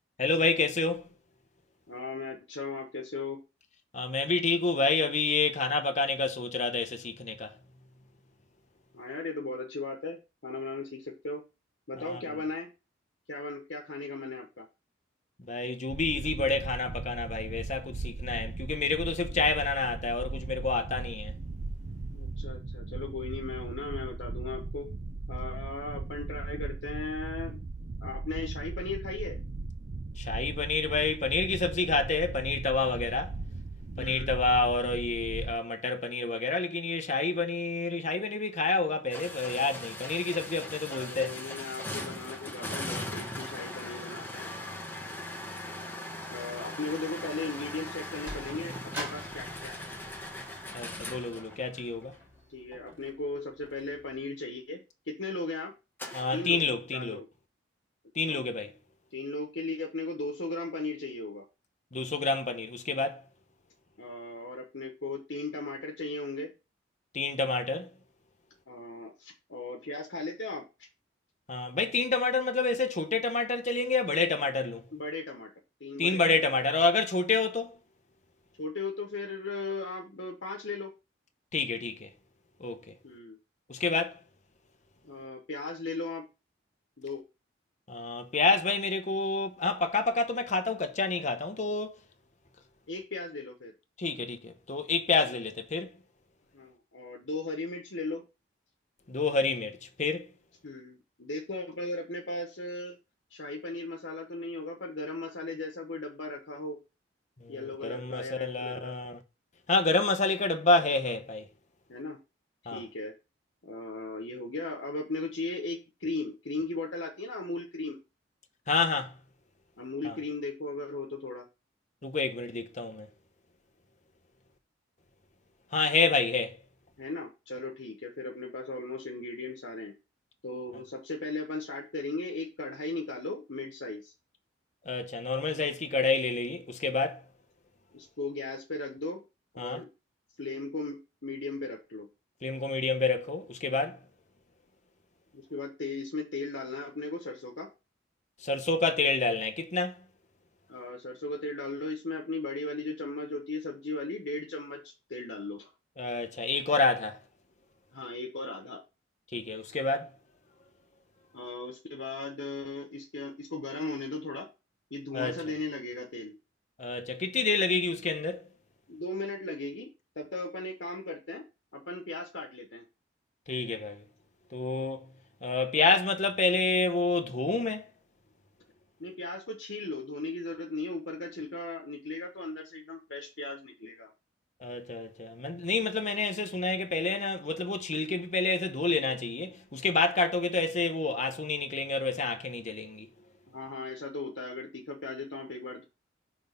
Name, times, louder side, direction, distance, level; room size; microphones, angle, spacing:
voice 1, 0.2-1.1 3.9-7.5 12.0-12.2 15.4-21.3 30.2-33.3 34.0-41.3 50.7-52.1 56.1-57.2 58.2-58.7 61.9-63.2 67.1-67.9 71.5-74.8 76.0-77.8 81.5-82.1 82.6-82.8 83.7-84.2 87.9-91.9 94.0-95.9 99.1-100.3 107.4-109.2 109.7-111.5 112.7-112.8 118.7-119.1 120.0-120.1 122.0-123.1 125.7-126.6 134.8-137.2 139.6-139.8 142.4-144.0 148.4-149.9 156.0-157.2 159.3-160.1 165.1-165.4 166.8-168.5 173.5-174.0 174.5-175.1 175.4-177.9 184.6-193.1, left 3 dB, 40° left, 0.9 m, -28 dB
voice 2, 1.9-3.4 8.9-11.4 11.9-12.7 13.3-14.7 22.1-24.9 25.3-27.6 28.0-29.4 34.0-34.3 40.9-44.4 46.3-49.9 52.5-55.7 56.3-56.6 56.9-57.3 58.2-58.4 59.1-61.4 64.0-66.5 68.7-70.9 74.9-75.5 75.8-76.3 78.6-80.9 83.0-83.4 85.0-86.3 87.0-87.2 92.9-93.7 96.5-98.2 100.6-103.0 103.3-106.8 107.5-108.9 111.9-112.2 112.6-113.1 113.6-118.0 119.8-121.4 127.0-129.9 130.4-134.1 137.9-139.2 139.5-139.9 140.4-142.1 145.3-147.7 150.7-155.7 157.9-158.8 161.3-164.5 164.9-166.4 168.9-169.9 170.2-171.4 171.7-172.8 179.0-184.1 193.5-195.8, left 3 dB, 80° left, 1.2 m, -37 dB
sound 1, 15.9-35.6, right 3 dB, 45° right, 0.5 m, -38 dB
sound 2, 39.1-52.1 56.0-56.5, left 1 dB, 10° left, 1.1 m, -40 dB
Sliding door, 47.7-54.2, equal, 10° right, 2.4 m, -46 dB
6.2 x 3.5 x 5.2 m
head